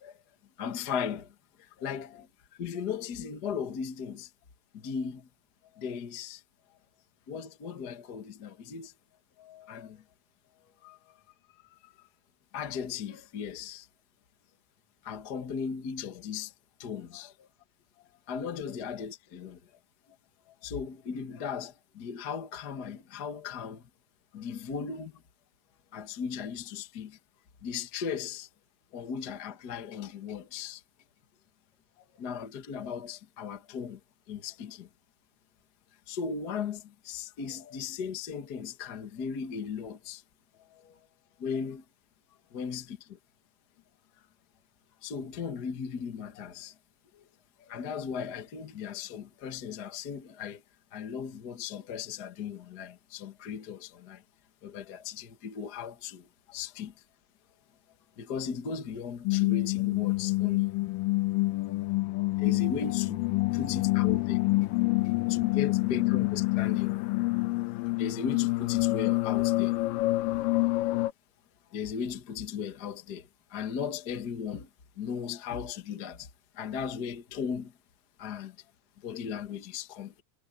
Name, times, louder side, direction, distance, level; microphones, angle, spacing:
voice 1, 0.6-2.3 2.6-4.3 4.7-5.3 5.8-6.4 7.3-8.9 9.7-10.0 12.5-13.9 15.0-16.5 16.8-17.5 18.3-19.7 20.6-23.9 24.3-25.2 25.9-27.2 27.6-28.5 28.9-30.8 32.2-34.0 34.3-34.9 36.1-40.2 41.4-41.8 42.5-43.2 45.0-46.7 47.7-50.6 50.9-54.2 54.6-56.9 58.2-60.7 62.4-63.2 63.5-64.4 65.0-66.9 68.0-69.8 71.7-74.7 74.9-76.3 76.5-77.7 78.2-78.6 79.0-80.2, left 6 dB, 45° left, 1.4 m, -37 dB
voice 2, 1.8-2.2 2.8-2.9 5.7-5.8 9.4-9.9 10.8-11.3 11.7-12.1 17.1-17.2 18.0-18.1 20.5-20.6 24.4-24.5 32.0-32.1 37.6-37.8 40.6-41.0 47.1-47.2 47.6-47.7 61.4-63.0 63.4-65.8 66.2-66.3 67.2-67.7 70.0-70.1, left 15 dB, 60° left, 2.3 m, -51 dB
sound 1, 59.2-71.1, left 21 dB, 85° left, 2.4 m, -27 dB
omnidirectional pair, 4.0 m